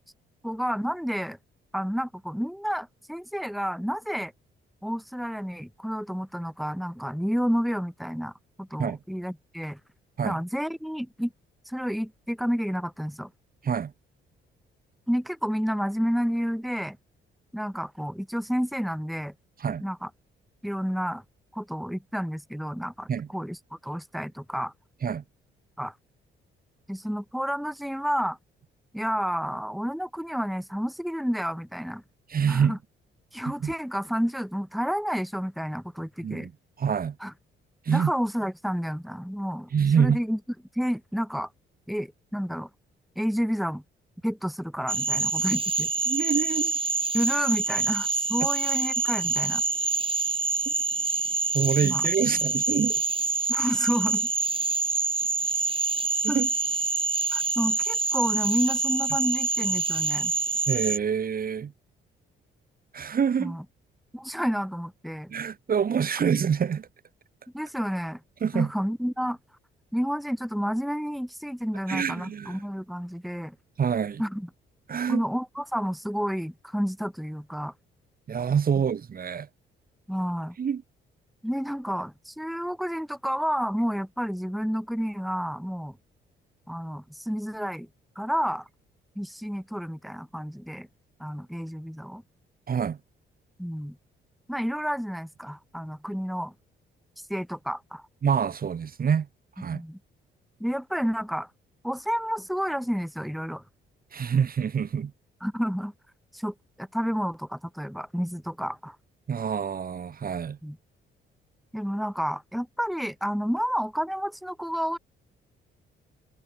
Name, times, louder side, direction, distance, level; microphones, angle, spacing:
voice 1, 0.4-1.4 1.7-4.3 4.8-9.8 10.2-11.3 11.7-13.3 15.1-17.0 17.5-19.3 19.8-20.1 20.6-21.2 21.5-24.7 25.8-25.9 26.9-28.4 28.9-32.0 32.5-32.8 33.3-36.5 37.2-37.3 37.9-39.7 40.0-40.4 40.7-41.5 41.9-42.7 43.2-43.8 44.2-45.9 47.1-49.6 51.8-52.0 53.5-54.3 56.3-56.4 57.3-60.3 63.4-63.6 64.1-65.3 67.5-68.2 68.5-69.4 69.9-73.5 74.2-74.5 75.1-77.7 80.1-80.6 81.4-86.0 86.7-87.9 88.2-88.7 89.2-90.9 91.2-92.2 93.6-94.0 94.5-96.5 97.3-98.0 99.7-100.0 100.6-101.5 101.8-103.6 105.4-105.9 106.3-109.0 110.6-110.8 111.7-115.0, equal, ahead, 2.6 m, -30 dB
voice 2, 32.3-32.8 33.6-33.7 36.2-36.5 36.8-37.2 37.8-38.1 39.7-40.2 46.1-46.7 51.5-53.0 56.2-56.5 60.7-61.7 62.9-63.6 65.3-66.9 68.4-68.7 71.9-72.6 73.8-74.2 74.9-75.2 78.3-79.5 80.6-80.8 92.7-93.0 98.2-99.3 99.6-99.8 104.1-105.1 109.3-110.6, right 7 dB, 45° right, 2.9 m, -26 dB
Cricket / Frog, 44.9-61.0, right 4 dB, 25° right, 5.5 m, -26 dB
cardioid pair, 90°, 20 cm